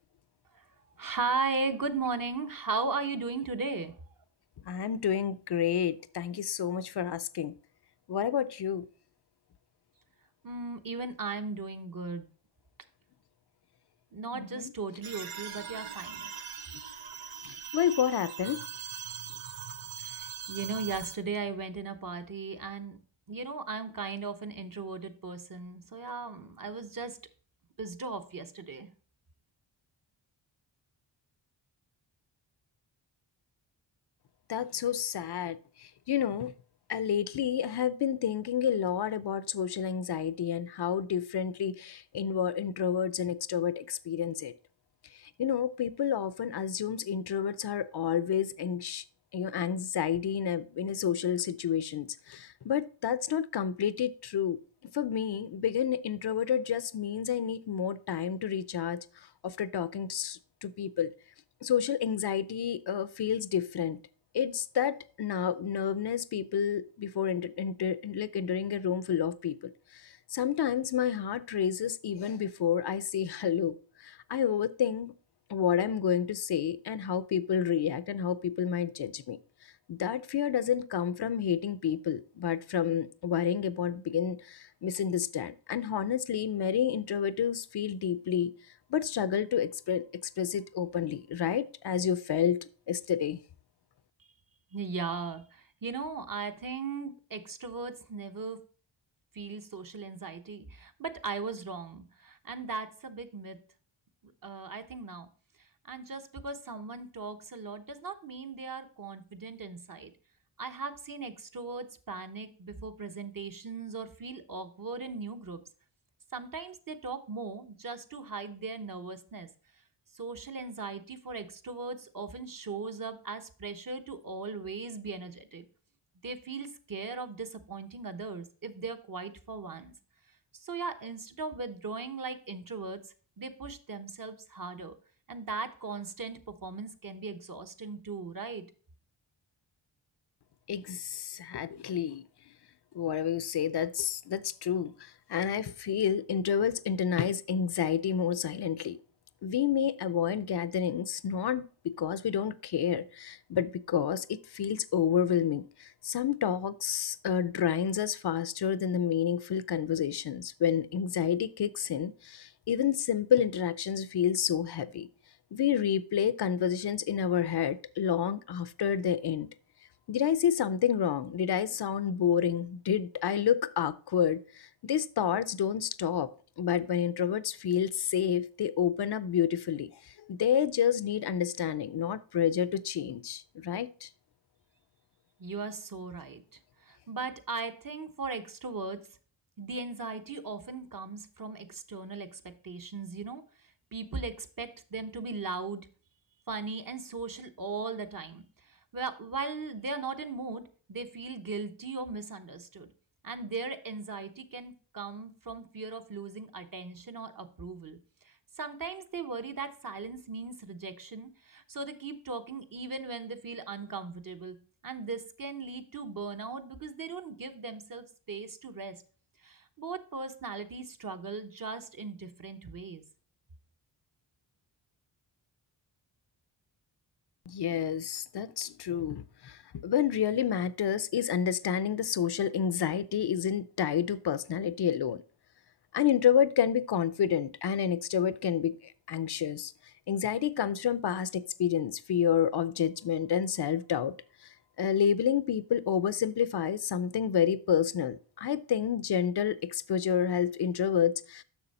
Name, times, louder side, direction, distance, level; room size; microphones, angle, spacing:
voice 1, 1.0-4.0 10.4-12.3 14.1-16.3 20.0-23.0 23.3-27.2 27.8-28.9 94.7-98.6 99.3-103.6 104.2-105.3 105.9-110.1 110.6-115.6 116.3-119.5 120.1-125.6 126.2-129.9 130.6-133.0 133.4-135.0 135.3-138.6 185.4-186.4 186.9-189.0 189.6-193.4 193.9-195.8 196.5-198.4 198.9-200.6 200.9-202.9 203.2-208.0 208.6-214.6 214.8-219.0 219.4-223.0, right 4 dB, 45° right, 1.1 m, -38 dB
voice 2, 4.7-7.5 8.1-8.9 14.3-14.7 17.4-18.6 34.5-35.6 36.1-36.5 36.9-44.5 45.4-49.0 49.3-54.6 54.9-59.0 59.4-61.1 61.6-64.0 64.3-70.0 70.3-73.7 74.0-75.1 75.5-79.4 79.9-88.5 88.9-90.0 90.4-93.4 140.7-142.2 142.9-149.0 149.4-165.1 165.5-169.5 170.1-176.3 176.6-179.9 180.3-184.1 227.5-235.2 235.9-238.7 239.1-239.7 240.1-244.1 244.8-251.4, left 9 dB, 55° left, 0.6 m, -29 dB
sound 1, 15.0-21.2, right 7 dB, 85° right, 0.9 m, -41 dB
7.0 x 6.2 x 4.2 m
cardioid pair, 55°, 48 cm